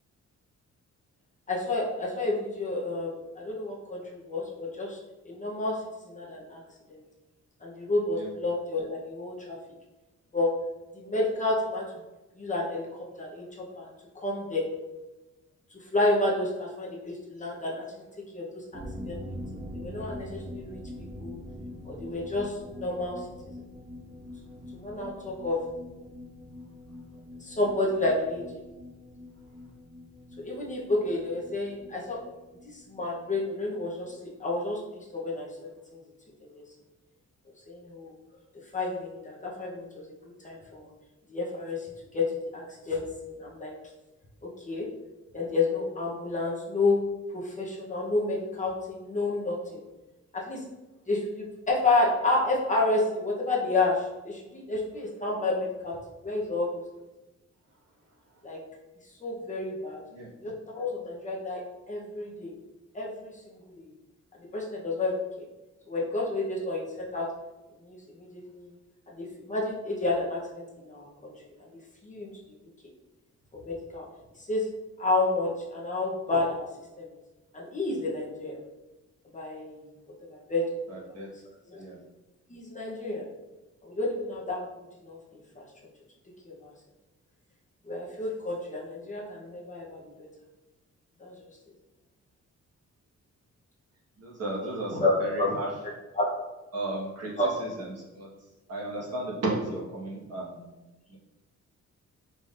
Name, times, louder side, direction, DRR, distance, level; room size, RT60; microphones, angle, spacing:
voice 1, 1.5-5.0 5.2-5.8 6.1-6.6 6.9-7.0 7.6-9.6 10.3-10.5 10.9-11.8 12.4-12.9 13.2-13.4 13.7-13.9 14.1-14.6 15.9-17.8 18.3-18.6 19.0-19.2 19.7-20.8 21.2-21.4 21.9-23.1 24.8-25.6 27.4-28.6 30.4-32.2 32.6-34.8 35.1-36.0 37.7-38.1 38.7-39.9 40.4-40.9 41.3-41.9 42.1-42.2 42.5-43.7 44.7-44.9 45.3-47.0 47.3-49.8 50.3-50.6 51.1-56.0 56.2-56.8 58.4-58.6 59.2-60.0 60.4-61.6 61.9-62.5 62.9-63.9 64.5-65.5 65.9-67.3 67.8-68.7 69.2-71.3 72.0-72.3 73.5-74.1 74.5-74.7 75.0-76.6 77.0-77.1 77.5-78.6 79.3-79.8 80.3-80.9 81.7-81.8 82.5-83.2 83.8-84.6 85.0-85.2 85.6-85.7 86.5-86.7 87.9-90.3 91.2-91.5 95.0-95.5 95.8-96.3 97.4-97.5, left 2 dB, 25° left, -3 dB, 0.8 m, -30 dB
sound 1, 18.7-34.1 34.4-34.5 34.8-34.9, left 1 dB, 20° right, 1.3 m, -44 dB
voice 2, 80.9-81.3 81.8-82.0 94.2-95.7 96.7-98.3 98.7-100.7 101.1-101.2, right 2 dB, 55° right, -4 dB, 1.4 m, -34 dB
5.0 x 3.8 x 2.5 m, 1.1 s
wide cardioid pair, 145°, 29 cm